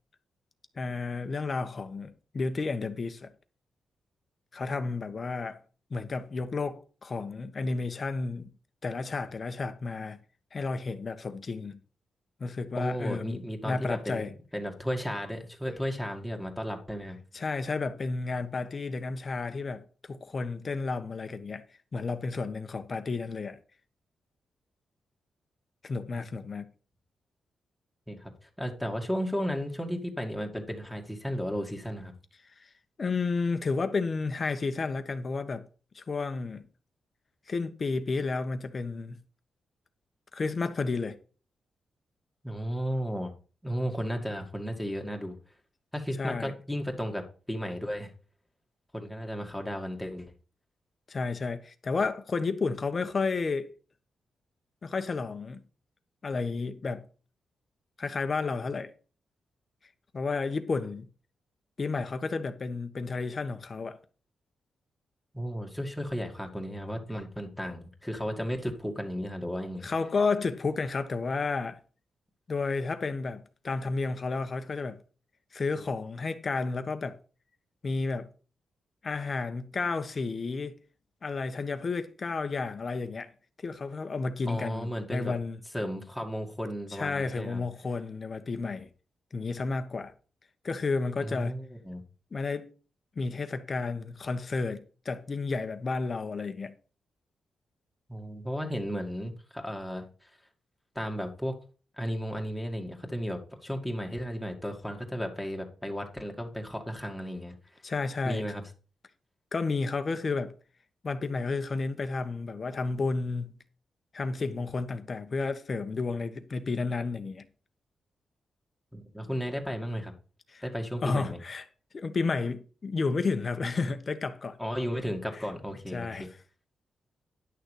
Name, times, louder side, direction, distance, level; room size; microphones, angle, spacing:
voice 1, 0.7-3.3 4.5-5.6 5.9-8.5 8.8-10.2 10.5-11.8 12.4-14.3 17.3-21.6 21.9-23.6 25.8-26.7 32.6-32.7 33.0-35.7 35.9-36.6 37.5-39.2 40.3-41.2 46.2-46.5 51.1-53.7 54.8-55.6 56.2-57.1 58.0-58.9 60.1-61.1 61.8-64.0 69.8-71.8 72.5-75.0 75.5-77.2 77.8-78.3 79.0-80.8 81.2-83.3 83.6-85.6 86.9-88.9 89.3-90.1 90.6-91.6 92.3-92.7 93.1-96.7 107.8-108.5 109.5-110.5 111.0-113.6 114.1-117.5 120.5-120.6 121.0-121.6 121.9-124.6 125.9-126.3, left 4 dB, 40° left, 1.3 m, -32 dB
voice 2, 12.7-17.2 26.1-26.2 28.1-32.1 42.4-43.3 43.6-45.4 45.9-48.1 48.9-50.3 65.3-69.9 84.5-85.3 85.7-87.6 91.2-92.0 98.1-100.3 100.9-101.6 102.0-107.5 108.2-108.6 118.9-120.1 120.6-121.4 124.6-126.3, equal, 5° left, 2.3 m, -34 dB
11.0 x 6.6 x 4.9 m
cardioid pair, 120°, 0 cm